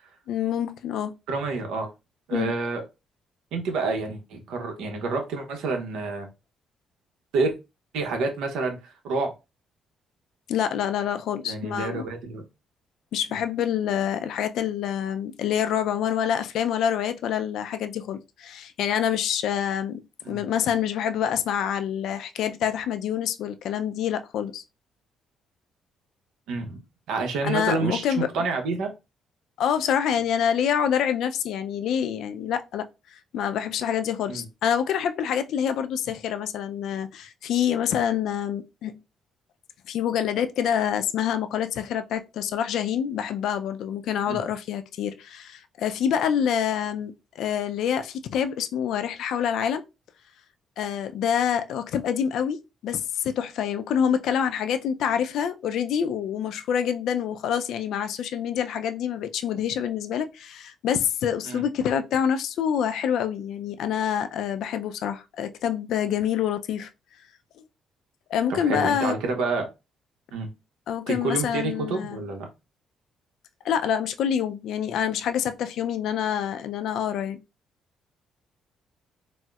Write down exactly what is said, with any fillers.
ممكن آه. درامية اه. إمم. آه، انت بقى يعني جر... يعني جربتي مثلا آه، تقري حاجات مثلا رعب؟ لأ، لا، لا، لأ خالص، يعني اللي هي ما الروايات اللي مش باحب ال الحاجات ال اللي هي الرعب عمومًا، ولا أفلام ولا روايات ولا الحاجات دي خالص. يعني أنا مش م مثلًا مش باحب بقى أسمع الحكايات بتاعة أحمد يونس والكلام دي، لأ خالص. امم عشان مثلا أنا مش ممكن ب مقتنعة بيها. آه بصراحة يعني أنا ليه أقعد أرعب نفسي يعني ليه يعني لأ، لأ، ما باحبش الحاجات دي خالص. امم أنا ممكن أحب الحاجات اللي هي برضه الساخرة مثلًا، في مثلًا في مجلدات كده اسمها مقالات ساخرة بتاعة صلاح جاهين، باحبها برضه، ممكن أقعد أقرا فيها كتير. آه، في بقى ال- آه، اللي هي في كتاب اسمه رحلة حول العالم. آه، ده هو كتاب قديم قوي بس تحفة، يعني ممكن هو متكلم عن حاجات انت عارفها اوريدي ومشهورة جدا وخلاص، يعني مع السوشيال ميديا الحاجات دي ما بقتش مدهشة بالنسبة لك، بس اسلوب امم الكتابة بتاعه نفسه حلو قوي، يعني انا آه، بحبه بصراحة. آه، كتاب جميل ولطيف. آه، طب ممكن حلو، انت على بقى كده بقى. امم انت ممكن كل يوم بتقري كتب مثلا، ولا لا؟ لا لا مش كل يوم، يعني انا مش حاجة ثابتة في يومي ان انا ان انا اقرا يعني.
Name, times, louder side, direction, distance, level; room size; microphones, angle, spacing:
voice 1, 0.3-1.2 2.3-2.5 10.5-12.0 13.1-24.6 27.4-28.3 29.6-39.0 39.9-49.8 50.8-66.9 67.6-67.7 68.3-69.2 70.9-72.2 73.6-77.4, left 8 dB, 75° left, 0.3 m, -26 dB
voice 2, 1.3-1.9 2.3-2.8 3.5-6.3 7.3-7.5 7.9-9.3 11.4-12.4 13.3-13.4 20.2-20.4 26.5-26.8 27.1-28.9 34.3-34.5 44.3-44.4 61.5-61.6 68.5-69.7 70.3-70.5 71.1-72.5, right 3 dB, 90° right, 0.8 m, -28 dB
4.1 x 2.0 x 2.3 m
cardioid pair, 115°, 0 cm